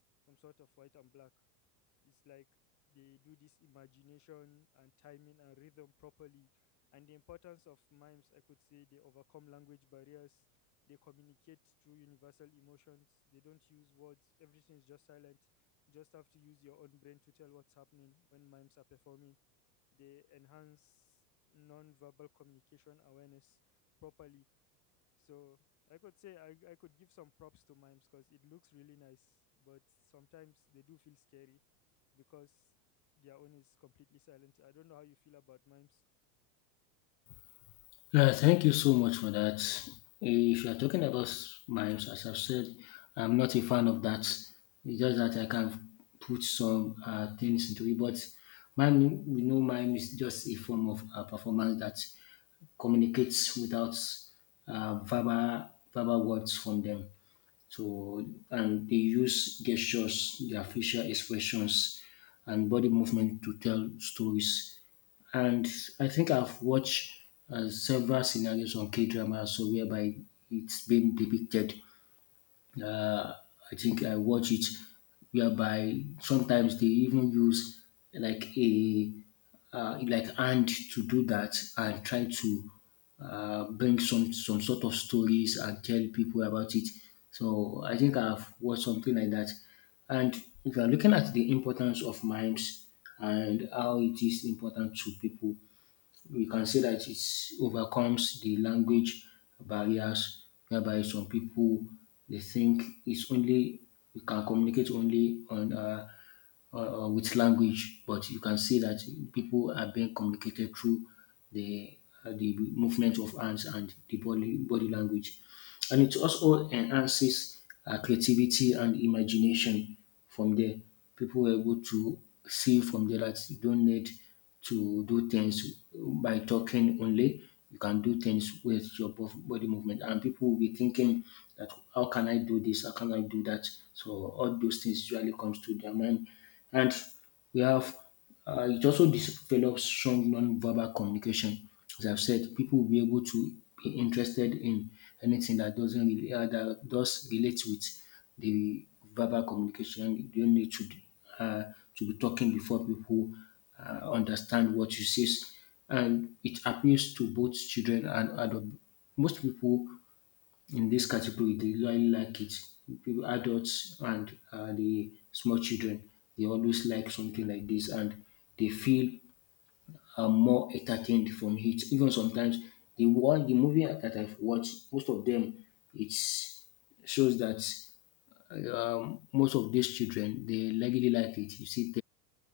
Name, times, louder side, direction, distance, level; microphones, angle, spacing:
voice 1, 0.3-1.3 2.0-2.5 2.9-6.7 6.9-10.4 10.9-15.4 15.9-19.4 19.9-21.2 21.5-23.6 24.0-24.5 25.2-25.6 25.9-31.6 32.1-32.7 33.2-36.0, left 15 dB, 35° left, 6.7 m, -59 dB
voice 2, 38.1-44.5 44.8-52.4 52.8-54.3 54.7-57.1 57.7-62.1 62.5-64.8 65.3-67.2 67.5-71.8 72.7-74.9 75.3-77.8 78.1-79.2 79.7-82.7 83.2-87.0 87.3-89.6 90.1-92.8 93.1-95.6 96.3-99.3 99.6-100.4 100.7-102.0 102.3-103.8 104.1-106.2 106.7-111.1 111.5-111.9 112.2-117.6 117.9-120.0 120.3-120.8 121.2-124.2 124.6-127.5 127.8-136.4 136.7-137.1 137.5-138.0 138.5-148.8 149.1-151.0 151.3-153.5 153.8-155.6 155.9-158.8 159.2-160.0 160.7-166.0 166.4-168.2 168.6-169.2 169.9-172.7 173.0-175.6 175.9-176.6 177.0-177.9 178.5-182.0, left 22 dB, 85° left, 0.6 m, -31 dB
supercardioid pair, 150°, 48 cm